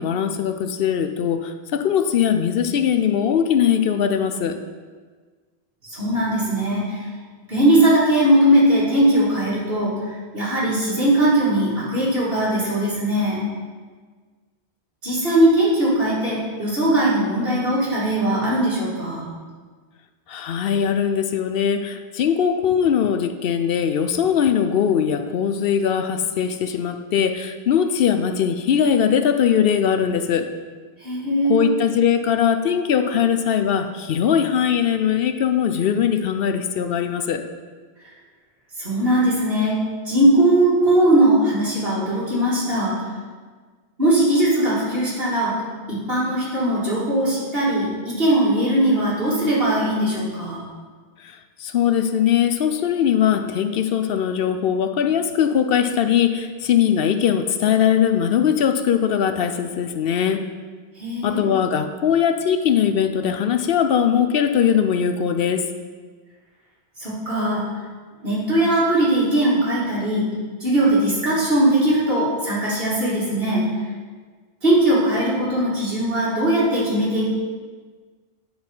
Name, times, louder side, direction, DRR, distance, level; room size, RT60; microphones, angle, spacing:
voice 1, 0.0-4.5 20.3-30.5 31.5-37.4 51.2-60.4 61.2-65.6, left 8 dB, 70° left, 8 dB, 0.8 m, -20 dB
voice 2, 5.9-7.0 7.5-13.4 15.0-19.3 31.0-31.7 38.8-43.0 44.0-45.5 45.9-50.6 61.0-61.4 67.0-67.6 68.2-70.3 70.6-73.7 74.6-77.3, right 1 dB, 70° right, -8 dB, 2.8 m, -19 dB
9.6 x 4.4 x 5.5 m, 1.5 s
omnidirectional pair, 1.0 m